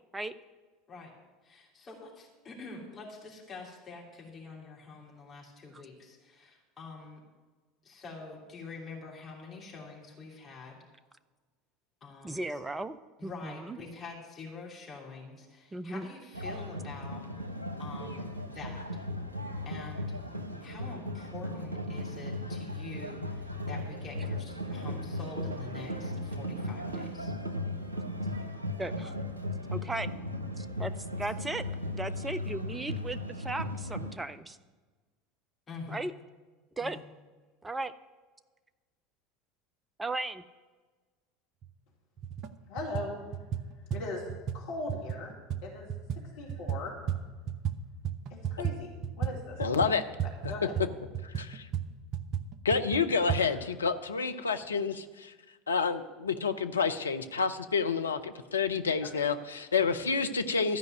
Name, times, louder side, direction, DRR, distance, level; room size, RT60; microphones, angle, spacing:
voice 1, 1.4-7.2 7.8-10.8 12.0-12.5 13.2-17.2 17.8-19.0 19.6-20.2 20.6-27.3 35.7-36.0 36.8-37.0, left 4 dB, 25° left, -2 dB, 3.1 m, -46 dB
voice 2, 12.2-13.8 15.7-16.1 24.1-24.2 28.8-29.1 29.7-30.1 30.6-30.9 31.2-31.6 31.9-34.6 35.9-36.1 36.8-37.0 37.6-37.9 40.0-40.4, right 2 dB, 15° right, 13 dB, 0.5 m, -36 dB
sound 1, 16.3-34.2, left 1 dB, 80° right, 1.0 m, -37 dB
sound 2, 41.6-41.7 42.2-42.5 42.8-47.8 48.0-53.4, right 8 dB, 45° right, 0.7 m, -35 dB
voice 3, 42.7-43.3 43.9-44.2 44.5-45.3 45.6-45.9 46.3-46.9 48.3-49.6 50.5-50.7 53.5-53.6 59.0-59.1, left 2 dB, 60° left, -2 dB, 2.3 m, -39 dB
voice 4, 49.6-50.0 51.2-51.7 52.6-55.3 55.7-60.8, left 5 dB, 75° left, 8 dB, 0.6 m, -29 dB
13.0 x 5.2 x 9.1 m, 1.3 s
figure-of-eight pair, 70°, 0 cm